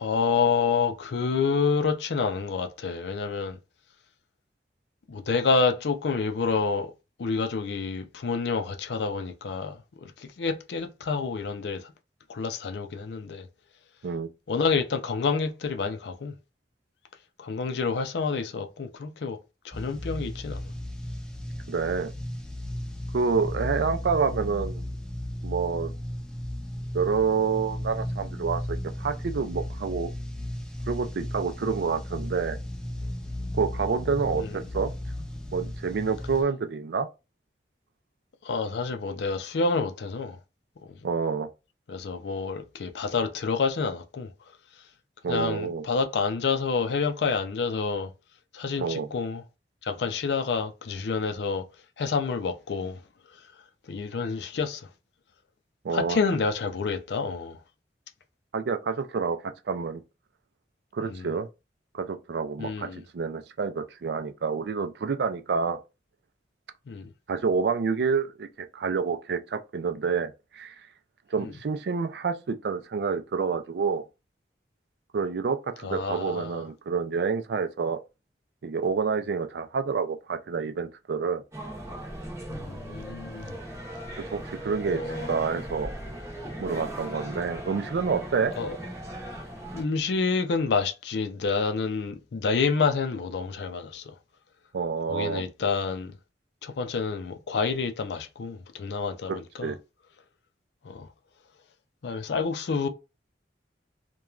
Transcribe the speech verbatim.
어, 그렇진 않은 것 같아. 왜냐면, 뭐 내가 조금 일부러 우리 가족이 부모님하고 같이 가다 보니까 뭐 이렇게 깨끗, 깨끗하고 이런 데 사- 골라서 다녀오긴 했는데, 음, 워낙에 일단 관광객들이 많이 가고, 관광지로 활성화돼 있어갖고, 그렇게 뭐 전염병이 있진 않아. 그래. 그 해안가 가면은 뭐 여러 나라 사람들이 와서 이렇게 파티도 뭐 하고 그런 것도 있다고 들은 것 같은데 그거 가본 데는 음. 어땠어? 뭐 재밌는 프로그램들이 있나? 아, 사실 뭐 내가 수영을 못해서, 어, 어, 그래서 뭐 이렇게 바다로 들어가진 않았고, 그냥 어, 바닷가 앉아서, 해변가에 앉아서 사진 어, 찍고, 잠깐 쉬다가 그 주변에서 해산물 먹고, 뭐 이런 식이었어. 어, 파티는 내가 잘 모르겠다. 어. 자기가 가족들하고 같이 가면 음, 그렇지요. 가족들하고 뭐 같이 음, 지내는 시간이 더 중요하니까 우리도 둘이 가니까 음, 다시 오 박 육 일 이렇게 가려고 계획 잡고 있는데 좀 음. 심심할 수 있다는 생각이 들어가지고 그런 유럽 같은 데 아, 가보면은 그런 여행사에서 이게 오거나이징을 잘 하더라고 파티나 이벤트들을 그래서 혹시 그런 게 있을까 해서 물어봤던 건데 음식은 어때? 어. 음식은 맛있지. 나는, 나의 입맛에는 뭐 너무 잘 맞았어. 거기는 어 일단, 첫 번째는 뭐 과일이 일단 맛있고, 뭐 동남아다 보니까, 그렇지 어, 그다음에 쌀국수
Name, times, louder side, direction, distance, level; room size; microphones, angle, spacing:
voice 1, 0.0-3.6 5.1-6.9 7.2-11.9 12.3-13.5 14.5-16.3 17.4-19.4 19.6-20.7 34.4-34.6 38.4-40.4 40.9-41.0 41.9-44.3 45.3-48.1 48.5-49.4 49.8-51.6 52.0-53.0 53.9-54.9 55.9-57.6 61.0-61.3 62.6-63.0 66.9-67.1 71.4-71.5 75.8-76.6 82.5-83.6 84.9-85.4 88.6-88.8 89.7-94.1 95.1-96.1 96.6-99.7 100.8-101.1 102.0-102.9, left 4 dB, 75° left, 0.4 m, -28 dB
sound 1, 19.7-36.4, left 1 dB, 5° left, 0.4 m, -35 dB
voice 2, 21.7-22.1 23.1-25.0 25.4-25.9 26.9-30.1 30.9-32.6 33.5-34.9 35.5-37.1 41.0-41.5 45.2-45.8 48.8-49.1 55.8-56.2 58.5-60.0 60.9-61.5 61.9-62.9 63.1-65.8 67.3-70.8 71.3-74.0 75.1-78.0 78.6-81.4 84.3-85.9 86.6-88.5 94.7-95.4 99.3-99.8, right 5 dB, 70° right, 0.4 m, -28 dB
sound 2, 81.5-89.8, right 1 dB, 15° right, 0.7 m, -38 dB
3.0 x 2.2 x 2.3 m
head